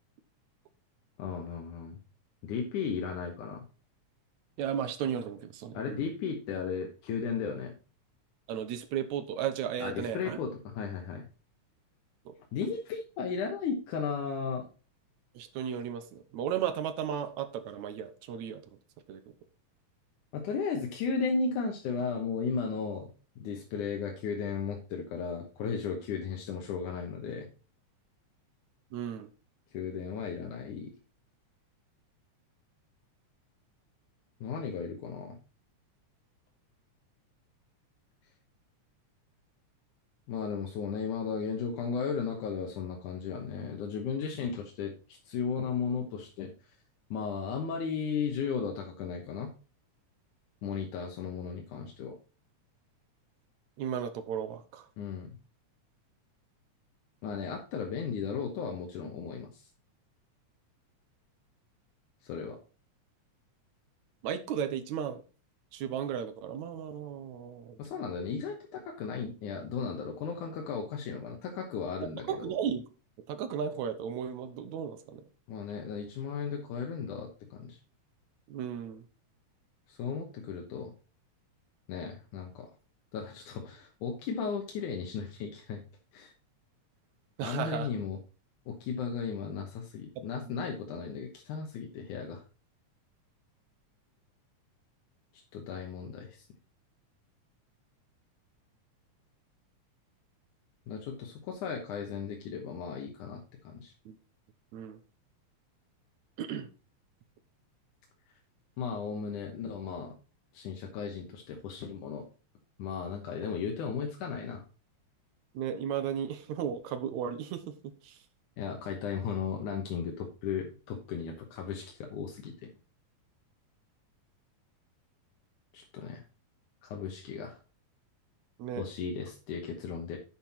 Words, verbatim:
うんうんうん。ディーピー いらないかな。いや、まあ人によると思うけど、その、あれ うん。ディーピー ってあれ、給電だよね。あの、ディスプレイポート、あ、違う、えあ、ディスプっとね、あれレイポートか。はいはいはい。ディーピー はいらないかな。人によりますね。まあ、俺はまあたまたまあったから、まあいいや、ちょうどいいやと思って使ってたけど。まあ、とりあえず、給電に関しては、もう今のディスプレイが給電持ってるから、これ以上給電してもしょうがないので、うん。給電はいらない。何がいるかな。まあでもそうね、今まだ現状考える中ではそんな感じやね。だ自分自身として必要なものとして、まああんまり重要度は高くないかな。モニターそのものに関しては。今のところはか。うん。まあね、あったら便利だろうとはもちろん思います。それは。まあいっこだいたいいちまん中盤ぐらいだから、まあまあまあまあまあ。そうなんだね。意外と高くない。いや、どうなんだろう。この感覚はおかしいのかな。高くはあるんだけ高くなど。い高くない方やと思います。ど、どうなんですかね。まあね、いちまん円で買えるんだって感じ。うん。そう思ってくると、ねえ、なんか、ただちょっと置き場をきれいにしなきゃいけない。あまりにも置き場が今なさすぎ、な、ないことはないんだけど、汚すぎて部屋が。ちょっと大問題ですね。だからちょっとそこさえ改善できればまあいいかなって感じ。うん。まあ、おおむね、だからまあ、新社会人として欲しいもの。まあ、なんか、でも言うても思いつかないな。ね、いまだにもう株終わり。いや、買いたいものランキングトップ、トップにやっぱ株式が多すぎて、ちょっとね、株式が欲ね。しいですっていう結論で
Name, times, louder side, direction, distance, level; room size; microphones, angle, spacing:
voice 1, 1.2-2.0 2.4-3.6 5.7-7.7 9.8-11.3 12.5-14.7 20.3-23.1 23.4-27.5 29.7-30.9 34.4-35.4 40.3-46.5 47.1-49.5 50.6-52.2 55.0-55.4 57.2-59.6 62.2-62.6 67.8-72.5 75.5-77.8 79.9-80.9 81.9-82.7 83.1-85.8 86.1-86.3 87.4-88.2 88.7-92.4 95.5-96.5 100.9-103.9 108.8-110.1 110.5-112.2 112.8-114.6 118.6-122.7 125.7-126.2 126.8-127.6 128.8-130.2, left 6 dB, 85° left, 2.7 m, -35 dB
voice 2, 4.6-6.1 8.5-10.4 12.3-12.4 15.3-18.6 19.1-19.2 28.9-29.3 53.8-54.9 64.2-65.2 65.7-67.8 72.3-72.9 73.3-75.3 78.5-79.1 87.4-87.9 90.2-90.3 104.1-104.2 104.7-105.0 106.4-106.7 115.5-118.2 128.6-128.9, right 8 dB, 75° right, 2.2 m, -35 dB
9.1 x 5.7 x 4.4 m
omnidirectional pair, 3.5 m